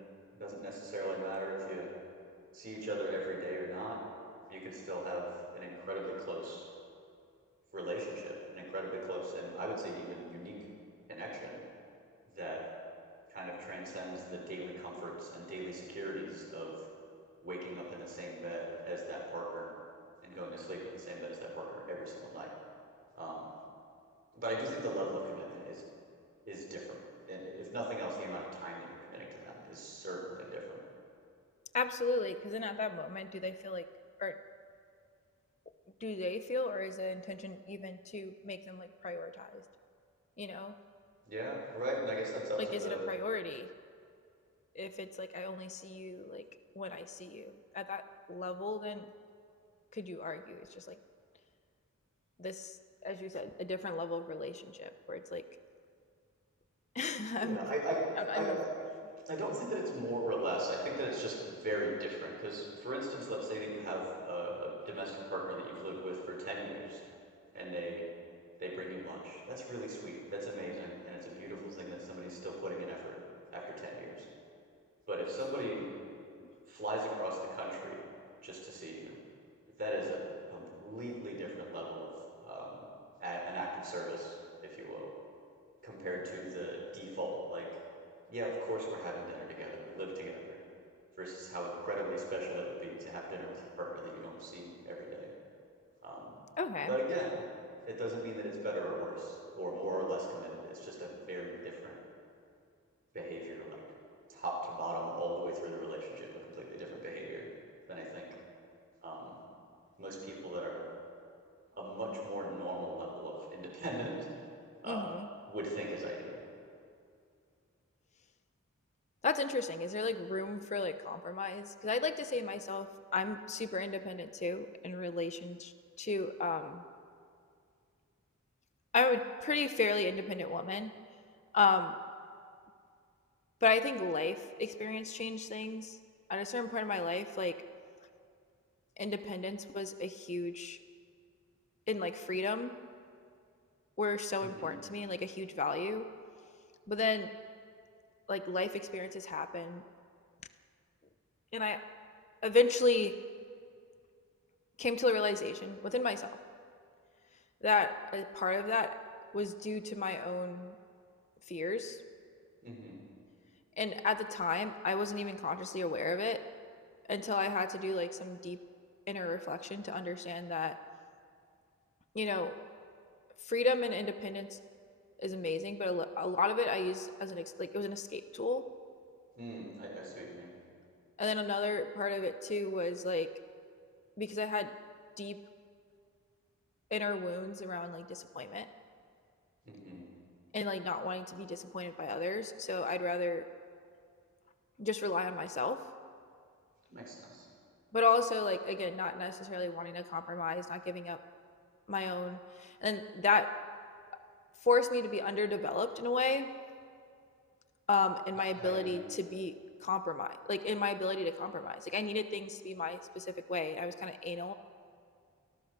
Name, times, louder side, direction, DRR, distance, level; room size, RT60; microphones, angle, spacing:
voice 1, 0.3-1.9 2.5-4.0 4.5-6.7 7.7-10.6 11.1-11.6 12.3-12.6 13.3-16.8 17.4-19.7 20.2-22.5 23.1-23.5 24.3-25.8 26.4-27.0 27.3-30.8 41.3-43.0 57.4-58.0 58.3-58.7 59.3-67.0 67.5-68.0 68.6-73.2 73.5-74.3 75.1-75.9 76.7-78.0 78.4-79.2 79.8-80.2 80.5-82.1 82.4-82.7 83.2-85.1 85.8-87.7 88.3-90.6 91.2-95.3 96.0-96.4 96.9-97.4 97.8-102.0 103.1-103.8 104.3-107.4 107.9-108.3 109.0-109.4 110.0-110.8 111.8-114.3 114.8-115.1 115.5-116.4 144.4-144.7 162.6-163.0 179.4-180.5 189.7-190.1 196.9-197.5 208.6-209.0, right 1 dB, 40° right, -1 dB, 6.0 m, -39 dB
voice 2, 31.7-33.8 34.2-34.3 36.0-39.6 40.4-40.7 42.7-42.8 43.1-43.7 44.8-46.4 46.8-48.0 48.3-49.1 50.0-50.9 52.4-52.7 53.0-55.4 57.0-57.6 58.3-58.5 96.6-96.9 114.9-115.3 119.2-125.7 126.0-126.8 128.9-130.9 131.5-131.9 133.6-136.0 136.3-137.6 139.0-140.8 141.9-142.8 144.0-146.1 146.9-147.3 148.3-149.8 151.5-151.8 152.4-153.2 154.8-156.3 157.6-158.9 159.3-160.8 161.5-162.0 163.8-166.4 167.1-168.6 169.1-170.7 172.1-172.5 173.5-174.6 175.2-178.6 181.2-183.3 184.2-184.7 185.2-185.4 186.9-188.6 190.5-193.4 194.8-195.8 197.9-201.2 201.9-203.5 204.6-206.5 207.9-209.5 209.8-214.5, left 3 dB, 30° left, 11 dB, 0.9 m, -34 dB
28.5 x 18.0 x 6.8 m, 2.3 s
head